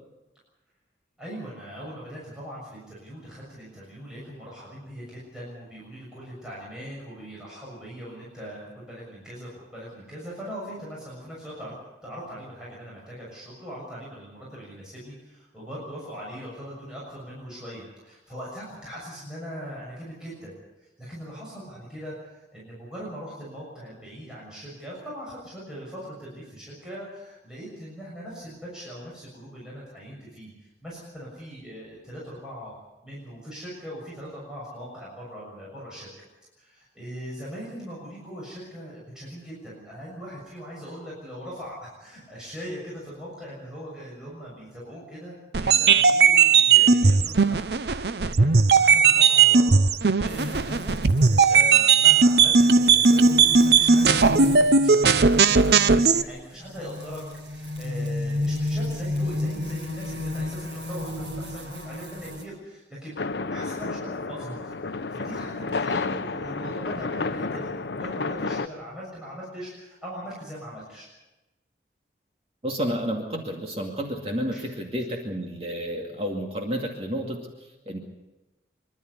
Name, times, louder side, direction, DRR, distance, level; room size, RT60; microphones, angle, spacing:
voice 1, 1.2-11.7 12.0-20.5 20.8-32.7 33.0-36.1 36.6-64.7 65.1-71.1 74.5-74.7, equal, 5° right, -7 dB, 6.8 m, -40 dB
sound 1, 45.5-56.2, right 5 dB, 65° right, 0.7 m, -18 dB
sound 2, 50.3-62.4, left 1 dB, 85° right, 6.5 m, -33 dB
sound 3, 63.2-68.7, left 3 dB, 75° left, 0.8 m, -31 dB
voice 2, 72.6-78.0, equal, 35° right, 1 dB, 2.4 m, -31 dB
25.0 x 12.5 x 9.7 m, 1.0 s
head